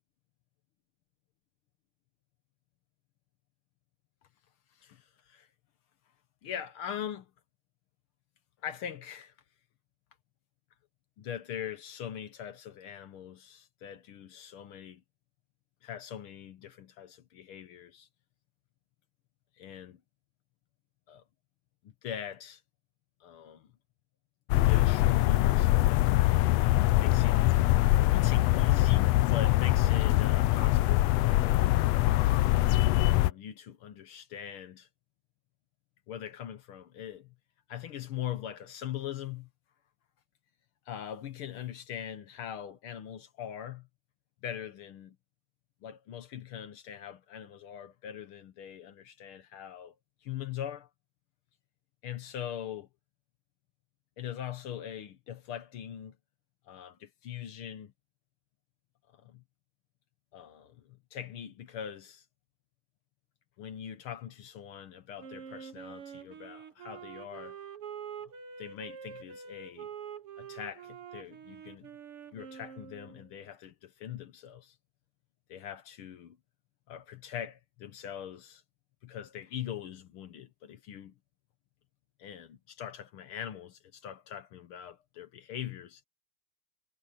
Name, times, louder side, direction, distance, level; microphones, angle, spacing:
voice 1, 4.7-5.5 6.4-7.3 8.6-9.3 11.2-15.0 15.8-18.1 19.6-20.0 21.1-21.2 21.8-22.6 23.2-23.7 24.6-26.5 26.9-27.4 28.0-31.7 33.0-34.9 36.1-37.3 37.7-39.5 40.9-43.9 44.4-45.2 45.8-49.9 50.2-50.9 52.0-52.9 54.2-56.2 56.7-57.9 59.1-59.4 60.3-62.2 63.6-67.6 68.6-69.9 70.4-71.9 72.3-74.8 75.5-76.4 76.9-78.6 79.0-81.1 82.2-86.0, left 10 dB, 65° left, 1.4 m, -42 dB
sound 1, 24.5-33.3, left 17 dB, 80° left, 1.5 m, -23 dB
Wind instrument woodwind instrument, 65.2-73.3, right 7 dB, 55° right, 2.4 m, -45 dB
omnidirectional pair, 3.4 m